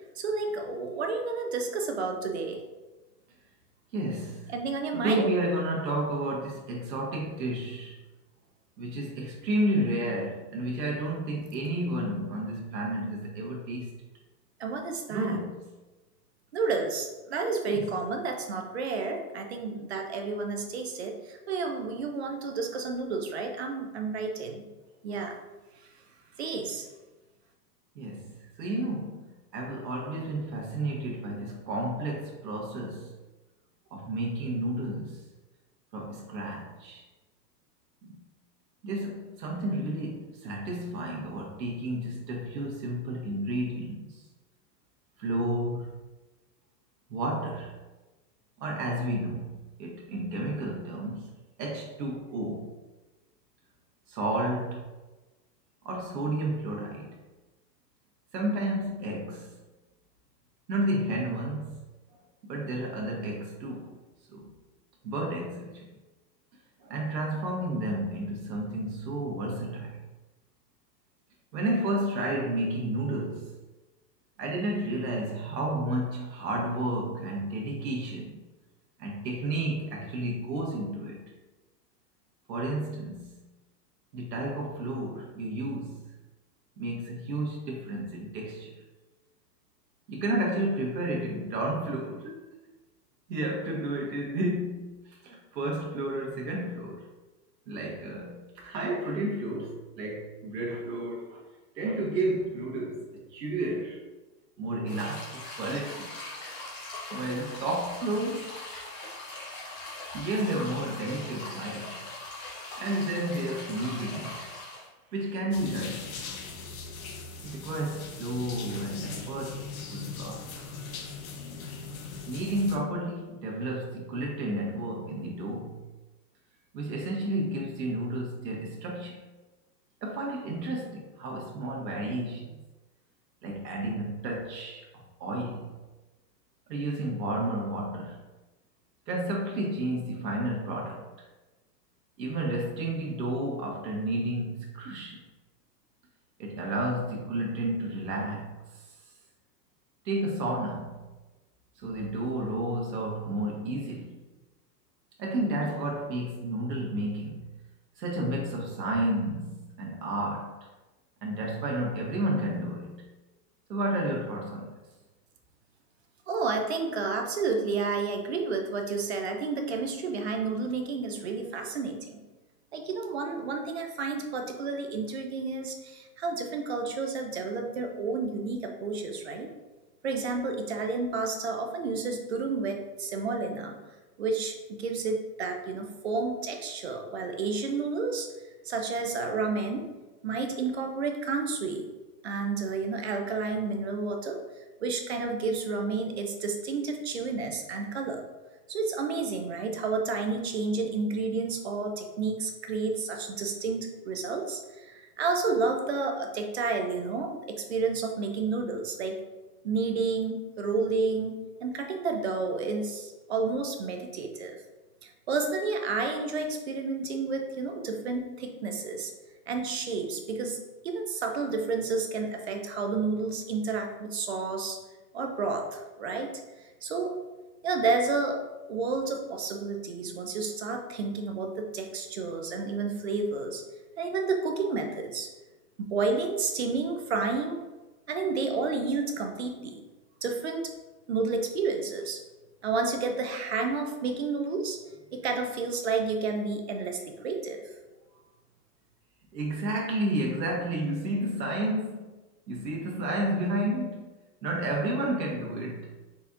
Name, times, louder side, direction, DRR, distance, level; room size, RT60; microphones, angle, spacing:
voice 1, 0.2-2.6 4.5-5.3 14.6-15.3 16.5-24.6 25.0-25.4 26.4-26.9 166.3-172.2 172.7-179.5 180.0-183.8 184.2-188.3 188.6-189.9 190.2-191.9 192.2-194.4 194.8-198.2 198.7-207.4 207.7-209.2 209.6-214.6 215.0-219.1 219.5-224.8 225.1-227.1 227.6-228.4 228.7-233.6 234.0-235.3 235.8-237.6 238.1-239.8 240.2-240.7 241.1-242.2 242.6-244.8 245.1-247.7, right 4 dB, 45° right, 4 dB, 0.5 m, -31 dB
voice 2, 3.9-4.5 4.9-8.0 8.8-13.9 15.1-15.6 17.7-17.9 27.9-33.1 33.9-35.2 35.9-37.0 38.0-38.2 38.8-44.2 45.2-45.9 47.1-47.7 48.6-51.3 51.6-52.7 54.1-54.8 55.8-57.1 58.3-59.5 60.7-61.8 62.4-64.0 64.3-64.5 65.0-65.8 66.8-70.0 71.5-73.5 74.4-78.4 79.0-81.3 82.5-83.4 84.1-86.1 86.8-88.7 90.1-92.4 93.3-97.0 97.7-101.4 101.7-104.0 104.6-106.1 107.1-108.6 110.1-112.1 112.8-114.4 115.1-116.3 117.4-119.6 119.9-120.5 122.3-125.8 126.7-129.2 130.0-132.5 133.4-134.9 135.2-135.7 136.7-138.2 139.1-141.1 142.2-145.2 146.4-148.6 150.0-151.0 151.8-154.1 155.2-157.5 158.0-160.6 161.2-163.0 163.7-164.7 249.3-252.1 252.5-254.1 254.4-255.9, right 1 dB, 90° right, -2 dB, 1.2 m, -31 dB
sound 1, 104.9-114.9, left 2 dB, 30° left, 0.8 m, -41 dB
sound 2, 115.5-122.8, left 4 dB, 60° left, 0.8 m, -40 dB
4.2 x 4.1 x 2.4 m, 1.1 s
hypercardioid pair, 175°, 49 cm